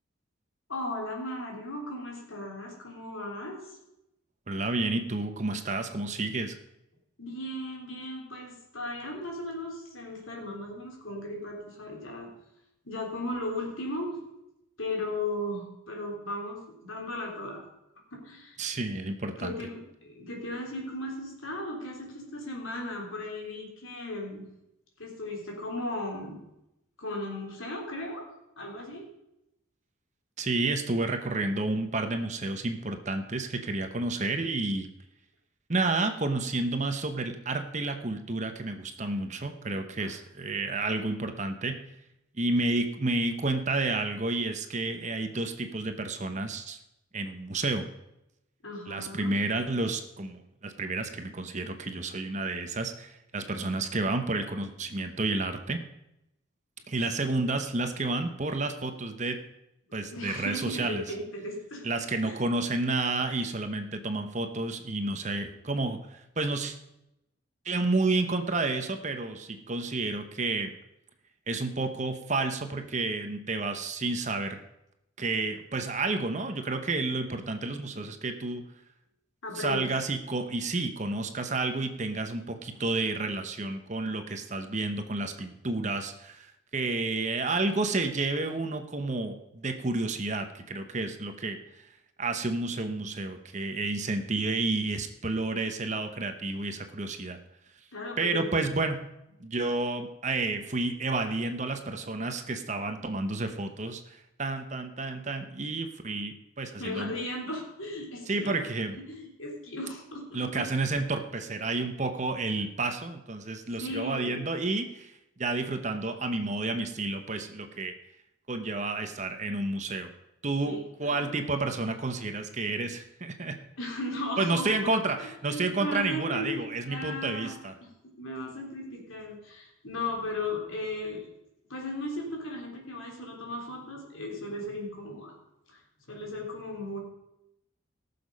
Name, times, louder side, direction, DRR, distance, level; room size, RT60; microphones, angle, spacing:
voice 1, 0.7-3.8 7.2-12.3 12.8-14.2 14.8-17.6 18.1-18.6 19.4-24.4 25.0-26.4 27.0-28.2 28.6-29.1 40.0-40.1 48.6-49.3 60.1-61.8 62.2-62.4 79.4-79.9 97.9-98.6 106.8-108.6 109.0-110.6 113.8-114.4 120.6-121.4 123.8-127.6 128.2-131.3 131.7-135.3 135.7-135.8 136.1-137.0, left 1 dB, 85° left, 0 dB, 3.5 m, -36 dB
voice 2, 4.5-6.5 18.6-19.5 30.4-34.9 35.7-41.7 42.4-46.8 47.1-47.9 48.9-55.8 56.9-59.4 59.9-61.0 61.8-66.7 67.6-70.7 71.5-74.6 75.2-78.6 79.5-86.5 86.7-91.6 92.2-97.4 98.2-99.0 99.4-107.1 108.3-109.0 110.3-117.9 118.5-120.1 120.4-123.5 124.4-127.7, right 2 dB, 35° right, 7 dB, 1.0 m, -30 dB
18.0 x 6.9 x 5.3 m, 0.87 s
head